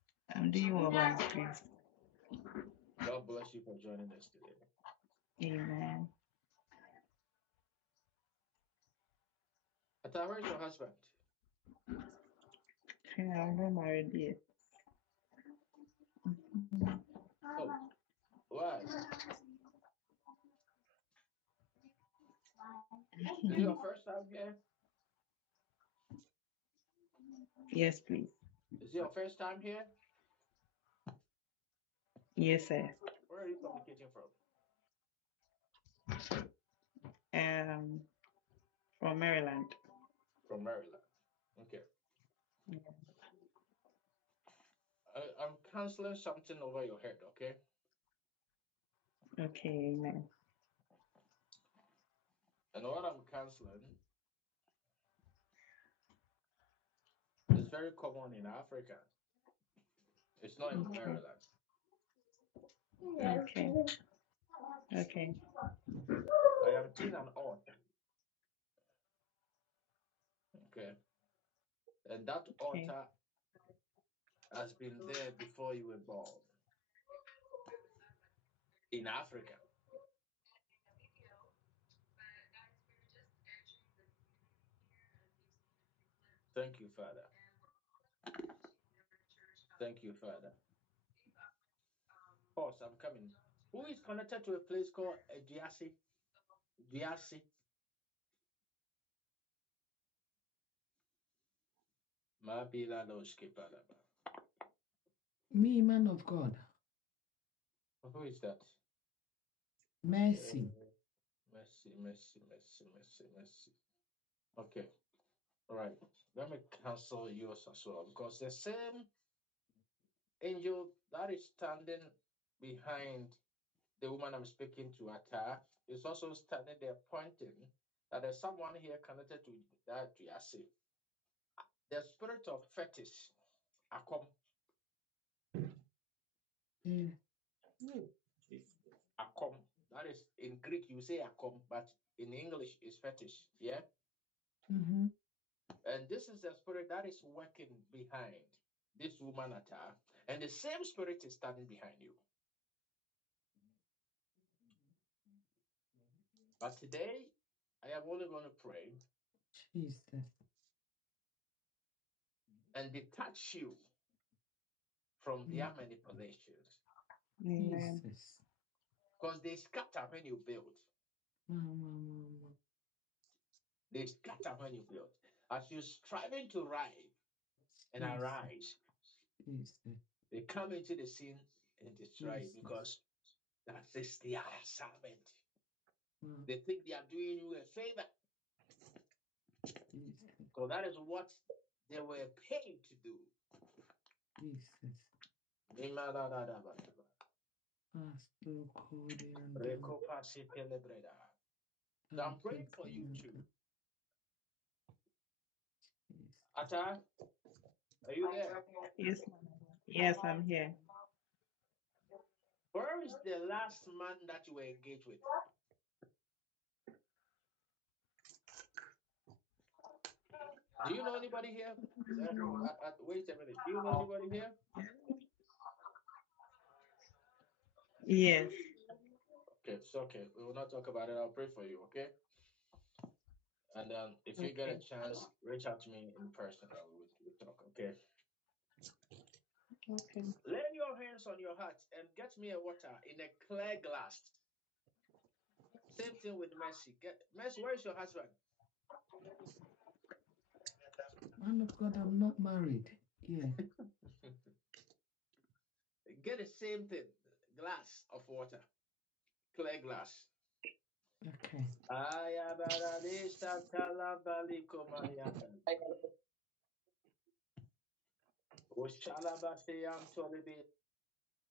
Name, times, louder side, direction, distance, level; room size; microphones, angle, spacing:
voice 1, 0.3-1.6 2.2-3.1 4.8-4.9 5.4-6.1 6.7-6.9 10.4-10.6 11.9-12.2 13.0-14.4 15.5-15.9 16.2-17.9 18.8-19.6 20.3-20.4 22.6-23.8 26.1-26.2 27.2-28.3 28.7-28.8 32.4-32.9 33.6-33.8 36.1-36.5 37.0-38.0 39.0-40.0 42.7-42.9 43.2-43.3 49.4-50.3 55.7-55.8 57.5-57.7 60.7-61.2 62.6-62.7 63.0-64.0 64.5-67.1 72.7-72.9 75.0-75.3 77.1-78.1 79.9-80.1 82.2-82.7 83.5-83.8 91.4-91.5 92.2-92.3 167.4-168.0 208.2-209.6 209.9-211.1 212.1-212.2 215.2-215.4 219.8-220.0 220.3-221.1 222.1-222.7 223.6-224.1 224.7-225.2 225.6-226.5 228.0-229.0 229.3-229.4 234.4-234.7 235.1-235.3 236.7-236.8 239.9-240.3 246.6-246.7 248.9-249.7 251.0-251.1, left 13 dB, 55° left, 0.4 m, -38 dB
voice 2, 3.0-4.7 10.0-10.9 17.6-17.8 18.5-18.9 23.5-24.6 28.8-29.9 33.3-34.3 40.5-41.0 41.6-41.9 44.5-44.7 45.1-47.6 52.7-53.9 57.5-59.0 60.4-61.4 63.0-63.4 66.6-67.8 70.5-71.0 72.0-73.1 74.5-76.4 78.9-79.6 86.6-87.3 88.2-88.6 89.8-90.5 92.6-93.3 93.7-95.9 96.8-97.4 102.4-104.0 108.0-108.7 110.3-110.9 111.5-113.7 114.6-114.9 115.7-116.0 116.3-119.1 120.4-122.1 122.6-123.3 124.0-125.6 125.9-127.7 128.1-130.7 131.9-133.3 133.9-134.3 139.2-139.6 139.9-141.9 142.2-143.8 145.8-148.5 149.0-152.1 156.6-157.3 157.8-159.0 162.7-163.9 165.2-166.6 169.2-170.7 173.9-175.1 175.5-177.1 177.9-178.7 179.0-179.2 180.3-181.4 181.8-183.0 183.7-185.4 186.5-188.1 190.5-191.4 191.9-193.3 193.6-193.9 195.7-196.9 199.5-201.3 202.2-203.4 206.5-207.0 208.0-208.6 212.7-215.2 220.8-221.8 222.1-222.4 222.6-224.6 228.9-229.0 229.6-232.1 232.4-232.5 233.0-233.1 233.7-238.1 240.4-244.2 245.9-248.3 253.6-254.5 256.1-257.1 257.5-258.6 259.5-260.3 261.9-265.6 268.8-270.6, left 1 dB, 5° left, 0.6 m, -47 dB
voice 3, 105.5-106.7 110.0-110.7 136.8-137.1 144.7-145.1 159.5-160.2 165.5-165.7 167.6-168.3 171.5-172.5 178.0-178.2 179.5-180.0 182.2-182.4 186.2-186.5 189.9-190.3 194.4-194.9 197.9-198.2 198.4-199.9 202.1-202.6 202.9-203.2 206.1-206.3 251.4-252.9 253.3-253.6 261.2-261.7, left 9 dB, 25° left, 0.9 m, -38 dB
voice 4, 135.5-135.8 137.6-138.1 138.5-139.0 188.8-188.9 189.6-189.8 207.4-207.7 216.9-217.0 218.2-218.9 219.3-219.4 220.0-220.1 220.5-220.6 238.8-239.2 240.0-240.4 245.6-246.0 249.2-249.6 251.2-251.3 254.7-254.8 260.6-260.7 261.4-261.8 262.6-263.6 264.9-266.1 268.5-268.6 270.0-270.1, right 11 dB, 55° right, 0.6 m, -48 dB
3.7 x 2.2 x 2.7 m
supercardioid pair, 135°, 32 cm